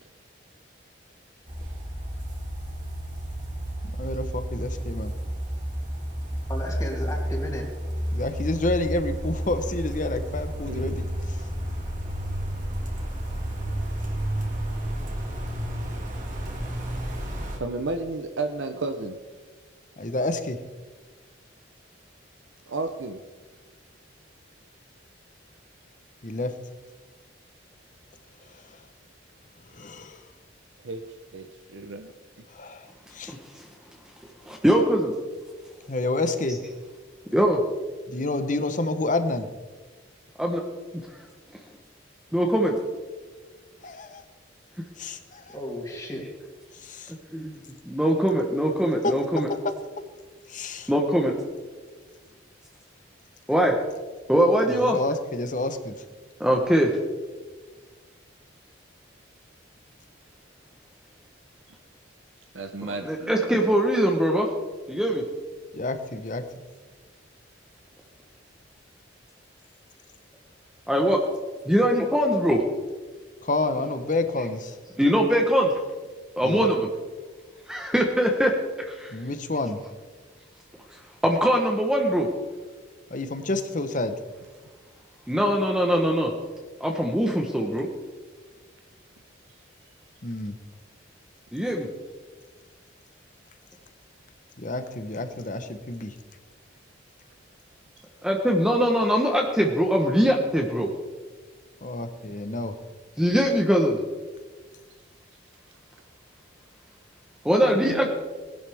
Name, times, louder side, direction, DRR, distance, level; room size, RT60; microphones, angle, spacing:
sound 1, 1.5-17.6, equal, 40° right, 2.5 m, -31 dB
voice 1, 3.8-5.1 8.1-11.1 20.0-20.6 26.2-26.5 28.5-28.8 29.7-30.2 32.5-33.3 35.9-36.6 38.1-39.5 43.8-44.2 45.0-45.5 46.7-47.1 49.0-49.1 50.5-50.9 54.7-56.0 65.7-66.4 73.4-74.8 76.4-76.8 79.1-79.8 83.1-84.1 90.2-90.6 94.6-96.1 101.8-102.7, left 2 dB, 40° left, 9 dB, 0.9 m, -29 dB
voice 2, 6.5-7.7 45.5-46.2 107.6-108.1, equal, 20° left, -2 dB, 2.8 m, -34 dB
voice 3, 10.7-11.0 17.5-19.2 22.7-23.2 30.8-31.0 31.3-32.1 62.5-63.4, right 3 dB, 80° right, 6 dB, 0.8 m, -32 dB
voice 4, 33.3-33.7 34.5-35.1 36.2-36.6 37.3-37.6 40.4-40.6 42.3-42.8 47.3-47.5 47.8-49.5 50.9-51.4 53.5-53.7 54.3-55.0 56.4-56.9 62.9-64.5 64.9-65.2 70.9-71.2 71.6-72.6 75.0-75.7 76.4-76.9 77.7-78.5 78.8-79.2 81.2-82.3 85.3-86.3 86.8-87.9 91.5-91.9 98.2-100.9 103.2-104.0 107.4-108.1, equal, 5° right, 1 dB, 1.0 m, -22 dB
19.5 x 11.5 x 3.5 m, 1.4 s
head